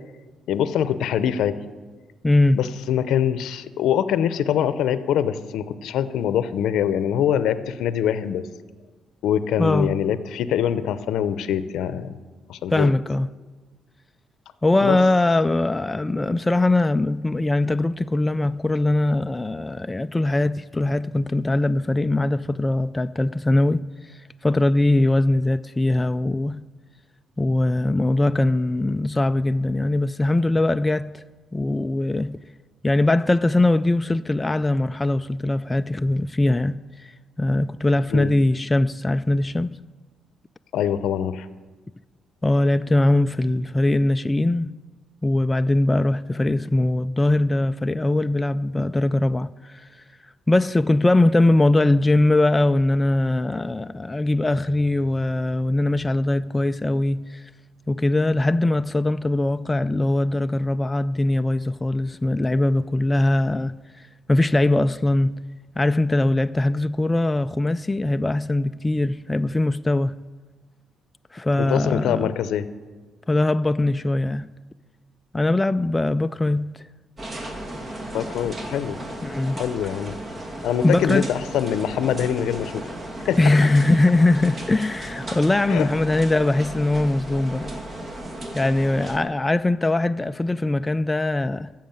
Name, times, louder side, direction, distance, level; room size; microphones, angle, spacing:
voice 1, 0.5-1.6 2.5-8.5 9.2-12.1 12.5-12.9 14.8-15.0 38.1-38.3 40.7-41.5 71.6-72.7 78.1-79.0 79.6-80.2 80.6-82.9 83.3-83.4 85.7-85.9, left 9 dB, 80° left, 0.7 m, -24 dB
voice 2, 2.2-2.6 9.6-10.0 12.7-13.3 14.6-26.6 27.4-31.2 31.5-32.4 32.8-37.1 37.4-39.7 42.4-44.7 45.2-49.9 50.5-57.4 57.9-65.3 65.8-70.2 71.3-72.3 73.3-74.5 75.3-76.9 79.2-79.6 80.8-81.3 83.4-87.7 88.5-91.7, left 2 dB, 15° left, 0.3 m, -21 dB
sound 1, 77.2-89.2, right 1 dB, 35° right, 2.2 m, -35 dB
13.0 x 7.4 x 9.0 m
cardioid pair, 90°, 0 cm